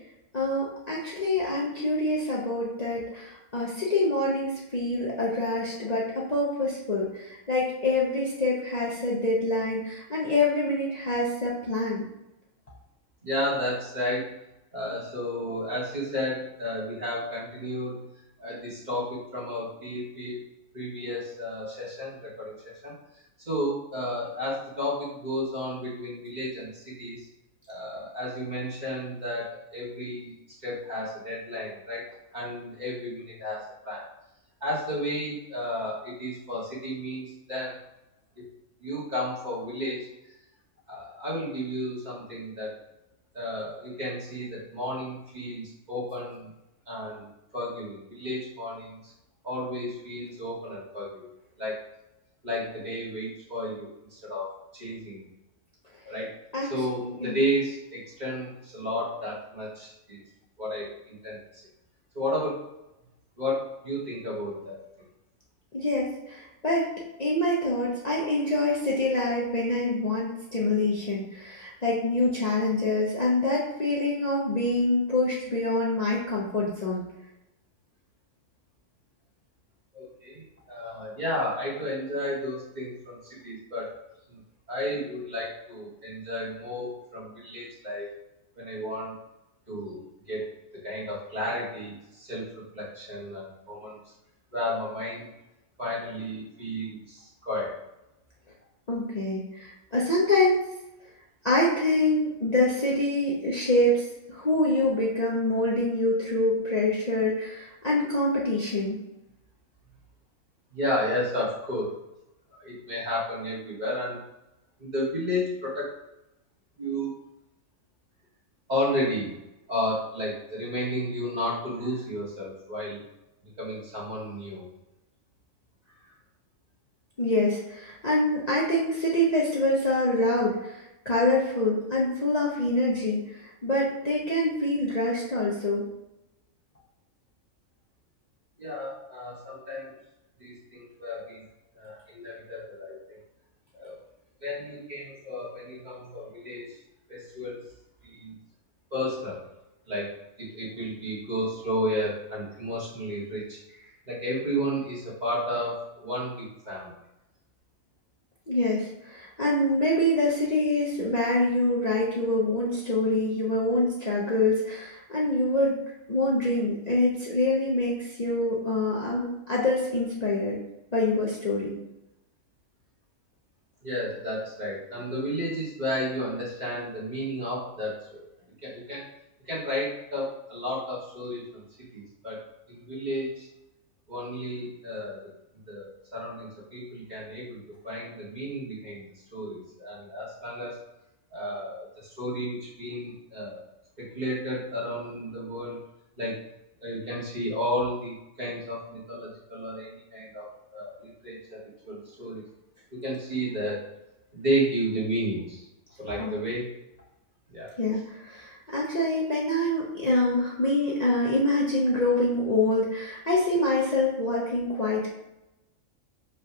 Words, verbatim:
Uh, actually, I'm curious about that. Uh, city mornings feel uh, rushed but uh, purposeful. Like every step has a deadline and every minute has a plan. Yeah, that's right. Uh, so, as you said, uh, we have continued uh, this topic from our pre- pre- previous uh, session, recording session. So, uh, as the topic goes on between village and cities, uh, as you mentioned, that every step has a deadline, right? And every minute has a plan. As the way uh, it is for city means, then if you come for village, uh, I will give you something that uh, you can see that morning feels open and forgiving. Village mornings always feels open and forgiving, like like the day waits for you instead of chasing you, right? So Actually, the yeah. days extends a lot. That much is what I intend to say. So what about what you think about that thing? Yes, but in my thoughts, I enjoy city life when I want stimulation, like new challenges, and that feeling of being pushed beyond my comfort zone. Okay. Uh, yeah, I do enjoy those things from cities, but mm, I would like to enjoy more from village life when I want to get the kind of clarity, self-reflection, and moments where my mind finally feels quiet. Okay. Uh, sometimes I think the city shapes who you become, molding you through pressure and competition. Yeah, yes, of course. It may happen everywhere, and the village protect you already, or like reminding you not to lose yourself while becoming someone new. Yes, and I think city festivals are loud, colorful, and full of energy, but they can feel rushed also. Yeah, uh, sometimes these things were been uh, inevitable, I think. uh, when you came for when you come for village festivals feels personal, like it, it will be go slower and emotionally rich, like everyone is a part of one big family. Yes, and maybe the city is where you write your own story, your own struggles, and your own dream. It really makes you uh, um, others inspired by your story. Yes, that's right. And the village is where you understand the meaning of that story. You can you can you can write up a lot of stories from cities, but in village only uh, the the surroundings of people can able to find the meaning behind the stories. And as long as uh, the story which been uh, speculated around the world, like uh, you can see all the kinds of mythological or any kind of uh, literature, ritual stories, you can see that they give the meanings. So like Oh, the way, yeah. yeah. Actually, when I'm uh, me uh, imagine growing old, I see myself walking quite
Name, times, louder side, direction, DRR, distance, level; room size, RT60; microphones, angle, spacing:
voice 1, 0.3-12.0 56.5-56.7 57.0-57.4 65.7-66.9 67.2-77.0 98.9-100.6 101.4-109.0 127.2-135.8 158.5-165.8 166.1-170.6 170.9-171.7 206.2-206.3 207.8-215.1, left 2 dB, 35° left, -6 dB, 1.0 m, -25 dB
voice 2, 13.2-14.3 14.7-18.0 18.4-20.4 20.7-22.9 23.5-27.3 27.7-30.3 30.6-32.1 32.3-34.1 34.6-37.8 38.4-38.5 38.8-40.1 40.9-42.7 43.3-46.5 46.9-47.3 47.5-49.1 49.4-51.2 51.6-51.8 52.4-54.5 54.7-55.3 56.0-56.3 56.6-60.2 60.6-61.6 62.1-62.7 63.4-64.8 79.9-83.9 84.3-84.4 84.7-88.1 88.6-89.1 89.7-94.0 94.5-95.3 95.8-97.7 110.7-111.9 112.6-114.2 114.8-115.9 116.8-117.1 118.7-119.4 119.7-123.0 123.6-124.7 138.6-140.0 140.4-141.4 141.7-143.2 143.7-144.0 144.4-146.8 147.1-147.6 148.0-148.3 148.9-149.4 149.9-150.1 150.4-153.6 154.1-156.9 173.8-178.2 178.6-179.1 179.5-181.6 181.9-182.4 182.7-183.5 184.1-185.2 185.7-189.1 189.3-190.8 191.3-193.6 194.0-195.8 196.2-196.4 196.8-201.6 201.9-202.4 202.9-203.8 204.3-205.7 206.0-206.7 207.5-207.7, equal, 30° right, -7 dB, 2.3 m, -32 dB
5.3 x 3.4 x 5.7 m, 0.91 s
omnidirectional pair, 1.4 m